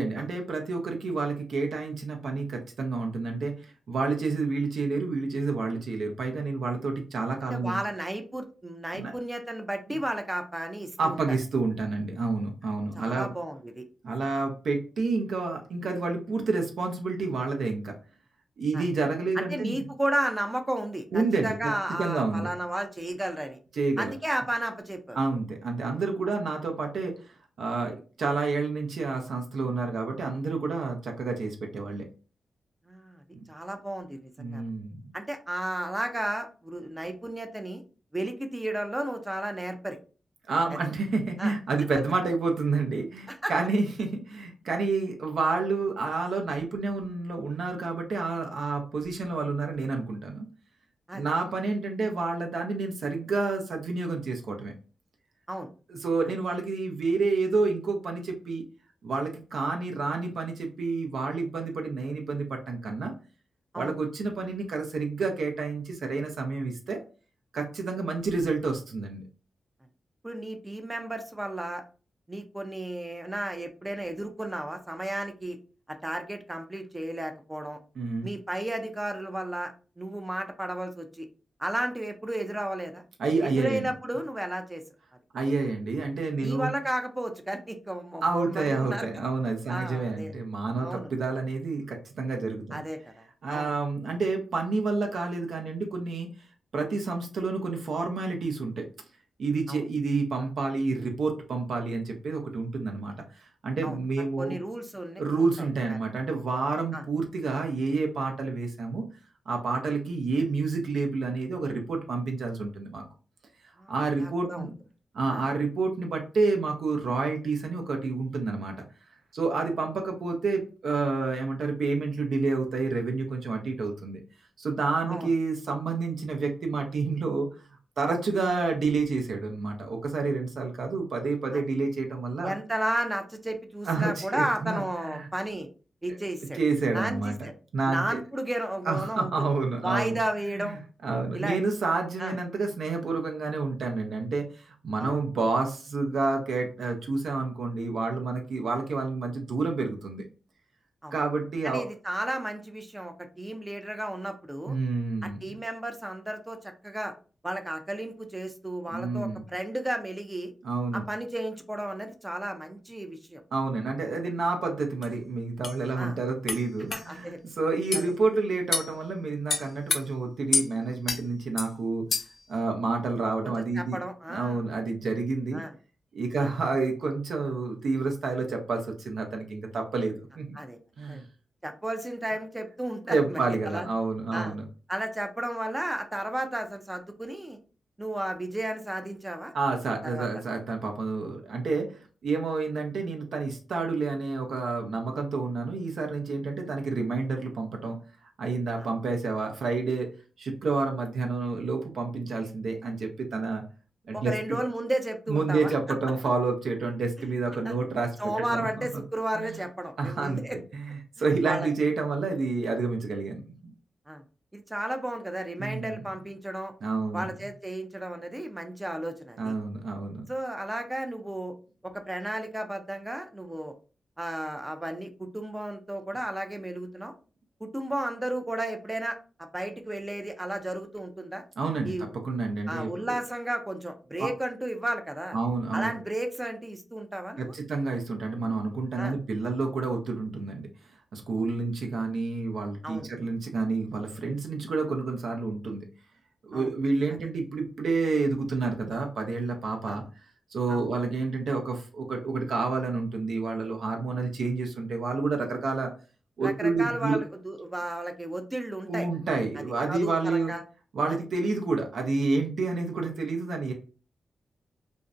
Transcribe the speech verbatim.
అంటే ప్రతి ఒక్కరికి వాళ్ళకి కేటాయించిన పని ఖచ్చితంగా ఉంటుంది. అంటే వాళ్ళు చేసేది వీళ్ళు చేయలేరు. వీళ్ళు చేసేది వాళ్ళు చేయలేరు. పైగా నేను వాళ్ళతోటి చాలా అంటే కాలం నుంచి వాళ్ళ నైపుర్ న నైపుణ్యతను బట్టి వాళ్ళకి ఆ పని ఇస్తూ ఉంటారు. అప్పగిస్తూ ఉంటానండి. అవును. అవును. అలా చాలా బావుందిది. అలా పెట్టి ఇంకా, ఇంకా అది వాళ్ళు పూర్తి రెస్పాన్సిబిలిటీ వాళ్ళదే ఇంకా. ఇది అది. అంటే జరగలేదంటే నీకు కూడా ఆ నమ్మకం ఉంది. ఉందండి. ఖచ్చితంగా ఖచ్చితంగా ఆహ్, ఉంది. పలానా వాళ్ళు చేయగలరని. చేయగలరు. అందుకే ఆ పని అప్పచెప్పావు. ఆ! అంతే. అంతే. అందరూ కూడా నాతో పాటే ఆహ్, చాలా ఏళ్ల నుంచి ఆ సంస్థలో ఉన్నారు గాబట్టి అందరూ కూడా చక్కగా చేసి పెట్టేవాళ్ళే. ఆ! అది చాలా బావుంది నిజంగాను. హ్మ్. అంటే ఆహ్, అలాగా వృ నైపుణ్యతని వెలికి తీయడంలో నువ్వు చాలా నేర్పరి. ఆ! అది. అంటే ఆ! అది పెద్ద మాటయిపోతుందండి. కానీ, కానీ వాళ్ళు ఆలో నైపుణ్యం ఉన్న ఉన్నారు కాబట్టి ఆహ్, ఆ పొజిషన్‌లో వాళ్ళున్నారని నేననుకుంటాను. అది. నా పనేంటంటే వాళ్ళ దాన్ని నేను సరిగ్గా సద్వినియోగం చేసుకోవటమే. అవును. సో, నేను వాళ్ళకి వేరే ఏదో ఇంకో పని చెప్పి, వాళ్ళకి కాని, రాని పని చెప్పి, వాళ్ళు ఇబ్బంది పడి, నేను ఇబ్బంది పడటం కన్నా, అవును. వాళ్ళకొచ్చిన పనిని కర సరిగ్గా కేటాయించి, సరైన సమయం ఇస్తే, ఖచ్చితంగా మంచి రిజల్ట్ ఒస్తుందండి. అది. ఇప్పుడు నీ టీమ్ మెంబర్స్ వల్ల నీకు కొన్ని ఏమైనా ఎప్పుడైనా ఎదుర్కొన్నావా? సమయానికి ఆ టార్గెట్ కంప్లీట్ చేయలేకపోవడం, హ్మ్. మీ పై అధికారుల వల్ల నువ్వు మాట పడవలసొచ్చి, అలాంటివి ఎప్పుడూ ఎదురవ్వలేదా? అయ్యి అయ్యాయండి. ఎదురైనప్పుడు నువ్వెలా చేసావు? అది. అయ్యాయండి. అంటే నీ నేను వల్ల కాకపోవచ్చు కానీ నీకు మ అవుతాయి. బోలెడుమంది ఉన్నారు అవుతాయి. కదా! అవును. అది ఆ! సహజమే. అదే. అంటే మానవ అవును. తప్పిదాలనేది ఖచ్చితంగా జరుగుతాయి. అదే కదా! అవును. ఆహ్, అంటే పని వల్ల కాలేదు కానియండి, కొన్ని ప్రతి సంస్థలోనూ కొన్ని ఫార్మాలిటీస్ ఉంటాయి. ఇది చె అవును. ఇది పంపాలి, ఈ రిపోర్ట్ పంపాలి అని చెప్పేది ఒకటి ఉంటుందనమాట. అంటే అవును. అది మేము కొన్ని రూల్స్ ఉన్నయి రూల్స్ ఉంటాయి. అది. ఉంటాయన్నమాట. అంటే వారం ఆ! పూర్తిగా ఏ ఏ పాటలు వేశాము, ఆ పాటలకి ఏ మ్యూజిక్ లేబుల్ అనేది ఒక రిపోర్ట్ పంపించాల్సుంటుంది మాకు. ఆ! ఆ అలా రిపోర్ట్ కూడా ఉంటుంది. ఆ! ఆ! ఆ రిపోర్ట్‌ని బట్టే మాకు రాయల్టీస్ అని ఒకటి ఉంటుందనమాట. సో, అది పంపకపోతే ఆహ్, ఏమంటారు పేమెంట్‌లు డిలే అవుతాయి. రెవెన్యూ కొంచెం అటు ఇటు అవుతుంది. సో, అవును. దానికి సంబంధించిన వ్యక్తి మా టీమ్‌లో తరచుగా డిలే చేసాడనమాట. ఒకసారి, రెండు సార్లు కాదు. పదే పదే అది. డిలే చేయటం వల్ల ఎంతలా నచ్చచెప్పి ఆ! చూసినా కూడా చేసినా అతను పని ఇచ్చేసాడు. చేసాడనమాట. నాన్చేసాడు. నాంతే నాన్పుడు గిర గుణం ఉంటుంది. అవును. అవును. వాయిదా వేయడం అవును. ఇలాగ. నేను ఆ! సాధ్యమైనంతగా స్నేహపూర్వకంగానే ఉంటానండి. అంటే మనం అవును. బాస్‌గా కేట్ ఆహ్, చూసామనుకోండి, వాళ్ళు మనకి వాళ్ళకి వాళ్ళకి మధ్య దూరం పెరుగుతుంది. అవును. కాబట్టి కానీ అవ్ ఇది చాలా మంచి విషయం. ఒక టీమ్ లీడర్‌గా ఉన్నప్పుడు, ఆ హ్మ్. టీమ్ మెంబర్స్ అందరితో చక్కగా వాళ్ళకి ఆకలింపు చేస్తూ, వాళ్ళతో ఒక హ్మ్. ఫ్రెండ్‌గా మెలిగి, ఆ అవును. పని చేయించుకోవడం అనేది చాలా మంచి విషయం. అవునండి. అంటే అది నా పద్ధతి మరి. మిగతా వాళ్ళెలా ఆ! ఉంటారో తెలీదు. అదే. సో, ఈ అదే. రిపోర్ట్‌లు లేట్ అవ్వటం వల్ల మీరిందాకన్నట్టు కొంచెం ఒత్తిడి మేనేజ్మెంట్ నుంచి నాకు ఆహ్, మాటలు రావటం కొంచెం అది ఇది చెప్పడం. ఆ! అవును. అది జరిగింది. ఆ! ఇక అది. అయి కొంచెం తీవ్ర స్థాయిలో చెప్పాల్సొచ్చింది అతనికి ఇంక తప్పలేదు. అ అదే. అదే. చెప్పవలసిన టైంకి చెప్తూ ఉండాలి మరి చెప్పాలి గదా! అలా. అవును. ఆ! అవును. అలా చెప్పడం వల్ల ఆ తర్వాత అసలు సర్దుకుని నువ్వు ఆ విజయాన్ని సాధించావా? ఆ! స ఆ స తర్వాత? స తను పాపం అంటే ఏమైందంటే నేను తను ఇస్తాడులే అనే ఒక నమ్మకంతో ఉన్నాను. ఈసారి నుంచి ఏంటంటే తనకి రిమైండర్‌లు పంపటం. అయిందా? ఆ! పంపేసావా? ఫ్రైడే, శుక్రవారం మధ్యాహ్నం లోపు పంపించాల్సిందే అని చెప్పి తన ఒక రెండు డెస్క్ రోజులు ముందే చెప్తూ ముందే ఉంటావా? చెప్పటం, ఫాలో అప్ చేయటం, డెస్క్ మీద ఒక నోట్ రాసి పెట్టటం. సోమవారం అంటే శుక్రవారమే చెప్పడం రేపు ముందే అంతే. సో, ఇలాంటివి వాళ్ళకి. చేయటం వల్ల ఇది అధిగమించగలిగాను. ఆ! ఇది చాలా బావుంది కదా! రిమైండర్‌లు హ్మ్. పంపించడం, అవును. వాళ్ళ చేత చేయించడం అన్నది మంచి ఆలోచన అది. అవును. అవును. సో, అలాగా నువ్వు ఒక ప్రణాళికాబద్ధంగా నువ్వు ఆహ్, అవన్నీ కుటుంబంతో కూడా అలాగే మెలుగుతున్నావు. కుటుంబం అందరూ కూడా ఎప్పుడైనా ఆహ్, బయటికి వెళ్ళేది అలా జరుగుతూ ఉంటుందా? అవునండి. ఈ తప్పకుండా అండి. ఆ! అంటే ఇప్పుడు ఉల్లాసంగా కొంచెం అ బ్రేక్ అంటూ ఇవ్వాలి కదా! అవును. అవును. అలాంటి బ్రేక్స్ అంటే ఇస్తూ ఉంటావా నువ్వు? ఖచ్చితంగా ఇస్తుంటా. అంటే మనం అనుకుంటాం ఆ! గానీ, పిల్లల్లో కూడా ఒత్తిడుంటుందండి. స్కూలు నుంచి కానీ, వాళ్ళ అవును. టీచర్ల నుంచి కానీ, వాళ్ళ ఫ్రెండ్స్ నుంచి కూడా కొన్ని కొన్ని సార్లు ఉంటుంది. వీ అవును. అదే. వీళ్ళేంటంటే ఇప్పుడిప్పుడే ఎదుగుతున్నారు కదా! పది ఏళ్ల పాప. ఆ! సో, అవును. వాళ్ళకేంటంటే ఒక ఫ్ ఒకటి ఒకటి కావాలని ఉంటుంది. వాళ్ళలో హార్మోనల్ చేంజెస్ ఉంటాయి. వాళ్ళు కూడా రకరకాల రకరకాల ఒత్తిడికి గు వాళ్ళు దు వాళ్ళకి ఒత్తిళ్ళుంటాయి. ఉంటాయి. అది అది చదువు వాళ్ళు పరంగా. వాళ్ళకి అది. తెలీదు కూడా. అది ఏంటి అనేది కూడా తెలీదు. దాన్ని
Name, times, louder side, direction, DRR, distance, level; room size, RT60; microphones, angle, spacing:
voice 1, 0.0-7.8 8.9-9.1 11.0-13.3 14.0-17.9 18.6-19.9 21.1-21.5 22.0-22.5 23.7-24.1 25.1-27.1 27.6-32.0 33.3-33.4 34.4-35.1 40.5-50.5 51.1-54.7 55.9-58.6 59.0-63.1 63.7-67.0 67.5-69.2 78.0-78.3 83.2-83.9 85.3-86.7 88.2-92.8 93.4-96.3 96.7-98.9 99.4-103.2 103.6-104.6 105.2-109.0 109.5-113.0 113.9-114.7 115.1-118.8 119.3-124.2 124.6-127.5 128.0-132.5 133.9-135.3 136.6-137.4 137.7-138.2 138.9-140.2 140.5-140.7 141.0-150.2 151.1-151.8 154.7-155.4 158.9-159.4 160.6-161.0 163.5-172.1 172.5-174.0 174.3-175.6 176.1-180.6 181.0-181.2 183.1-184.6 189.5-198.0 198.4-200.1 200.4-203.6 204.1-204.6 205.3-208.2 208.5-208.7 209.3-209.6 210.0-213.7 215.6-216.0 216.8-217.3 219.4-220.3 231.6-233.1 234.2-234.3 235.3-235.9 237.4-240.7 241.1-245.8 246.4-250.0 250.5-255.9 256.4-257.2 258.9-260.5 260.9-263.7, right 4 dB, 75° right, 3 dB, 0.5 m, -29 dB
voice 2, 7.5-11.4 12.9-13.8 18.7-18.8 19.4-23.6 24.0-25.2 32.9-33.2 33.5-34.7 35.1-37.8 38.1-40.0 40.7-40.8 41.4-41.5 43.3-43.5 51.1-51.3 55.5-55.7 63.7-63.9 70.2-71.8 72.3-75.6 75.9-77.8 78.2-81.3 81.6-83.0 83.4-84.8 85.4-85.5 86.4-89.3 89.7-90.3 90.8-91.1 92.7-93.7 99.7-99.8 103.8-104.0 104.4-106.0 106.9-107.0 113.8-113.9 114.2-114.7 115.3-115.4 125.1-125.3 131.5-131.6 132.4-135.7 136.0-136.6 136.9-137.5 137.9-139.5 139.8-140.8 141.3-141.6 142.2-142.4 145.0-145.2 151.0-151.1 151.6-154.8 155.2-157.1 157.4-160.5 160.9-163.4 166.0-166.2 166.9-167.4 167.9-168.1 173.4-174.6 175.5-175.7 176.4-176.5 180.6-180.8 181.1-181.2 181.6-183.4 183.7-183.9 184.3-184.5 184.9-187.6 188.0-189.5 190.1-190.3 198.8-198.9 204.1-205.7 207.5-207.8 208.2-210.6 211.5-211.7 214.1-214.2 214.5-216.7 217.1-219.5 220.3-221.6 221.8-223.7 224.2-227.1 227.6-231.4 231.8-232.1 232.7-235.4 235.7-237.5 239.0-239.2 242.8-243.1 246.5-246.7 249.9-250.0 250.7-250.9 256.4-259.1 259.9-260.6 261.1-261.2, right 1 dB, 15° right, 5 dB, 0.4 m, -33 dB
metal-multi-hits, 165.0-165.1 165.6-165.8 166.5-166.6 166.9-167.0 167.9-168.1 168.7-168.9 169.5-170.0 170.5-170.7 171.1-171.2 171.6-171.7 172.1-172.4, left 4 dB, 65° left, 0.4 m, -27 dB
2.5 x 2.1 x 2.4 m, 0.36 s
cardioid pair, 55°, 0 cm